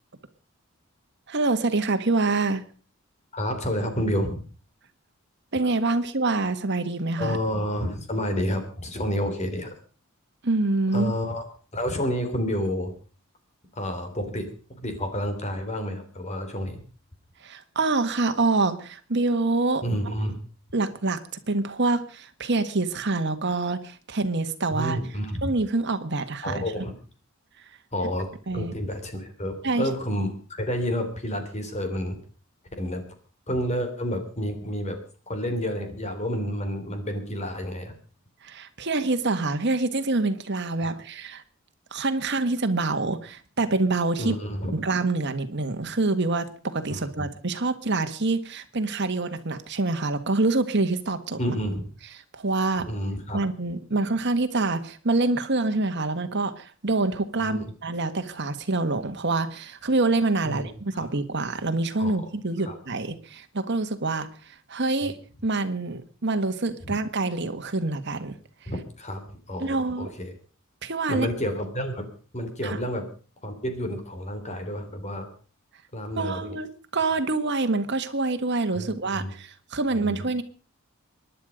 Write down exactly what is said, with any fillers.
ฮัลโหลสวัสดีค่ะพี่วาครับสวัสดีครับคุณบิวเป็นไงบ้างพี่วาสบายดีไหมเอ่คะอสบายดีครับช่วงนี้โอเคดีครับอืเอ่อมแล้วช่วงนี้คุณบิวเอ่อปกติปกติออกกำลังกายบ้างไหมครับแบบว่าช่วงนี้ออกค่ะออกบิวอืมอืมหลักๆจะเป็นพวกเพียทิสค่ะแล้วก็เทนนิสแต่อืว่ามอืมช่วงนี้เพิ่งออกแบดอะค่ะโอ้โหช่วงอ๋อใช่เพิ่งตีแบดใช่ไหมเออเออผใช่มเคยได้ยินว่าพิลาทิสเออมันเห็นแบบเพิ่งเริ่มแบบมีมีแบบคนเล่นเยอะเลยอยากรู้ว่ามันมันมันเป็นกีฬายังไงอ่ะพี่อาทิตย์เหรอคะพี่อาทิตย์จริงๆมันเป็นกีฬาแบบค่อนข้างที่จะเบาแต่เป็นเบาที่อืมอืมเป็นกล้ามเนื้อนิดหนึ่งคือบิวว่าปกติส่วนตัวจะไม่ชอบกีฬาที่เป็นคาร์ดิโอหนักๆใช่ไหมคะแล้วก็รู้สึกพิลาทิสตอบโจทย์มาก อืมอืมเพราะว่าอืมครับมันมันค่อนข้างที่จะมันเล่นเครื่องใช่ไหมคะแล้วมันก็โดนทุกกล้ามเนื้ออืมแล้วแต่คลาสที่เราลงเพราะว่าคือบิวเล่นมานานแล้วเล่นมาอืมสองปีกว่าเรามีช่วงอ๋อหนึ่งที่บิวหครับยุดไปเราก็รู้สึกว่าเฮ้ยมันมันรู้สึกร่างกายเหลวขึ้นละกันครับอ๋อเราโอเค พี่ว่าเล่นมันมันเกี่ยวกับเรื่องแบบมันเกี่ยวกับเรื่องค่ะ แบบความยืดหยุ่นของร่างกายด้วยป่ะแบบว่ากล้ามก็เนื้ออะไรเงี้ยก็ด้วยมันก็ช่วยด้วยรู้สึกว่าอืมคือมันมันช่วยใน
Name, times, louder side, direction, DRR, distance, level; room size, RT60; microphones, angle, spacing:
voice 1, 1.3-2.6 5.5-7.4 10.4-11.1 17.4-19.8 20.7-21.2 21.5-25.0 25.4-26.8 28.5-28.7 29.6-29.9 38.4-41.4 41.9-44.3 44.7-51.4 52.3-52.9 53.3-65.2 65.4-68.4 68.6-68.7 69.6-70.1 70.8-71.3 72.6-72.8 76.2-76.7 76.9-80.4, right 3 dB, 55° right, 8 dB, 1.6 m, -26 dB
voice 2, 3.3-4.4 7.2-9.7 10.9-11.4 11.7-12.9 13.7-14.5 14.8-16.8 19.8-20.4 24.7-25.5 26.4-27.0 27.9-32.2 32.8-33.0 33.5-35.0 35.3-37.9 40.8-40.9 44.2-44.7 46.9-47.3 51.4-51.8 52.8-53.4 57.4-57.6 60.4-61.1 62.0-62.3 62.6-62.7 65.0-65.1 66.8-66.9 68.7-70.3 71.1-72.1 72.3-73.0 73.4-75.3 75.9-76.6 78.7-79.3 79.9-80.3, equal, 35° left, 6 dB, 3.2 m, -30 dB
24.0 x 10.5 x 5.1 m, 0.39 s
head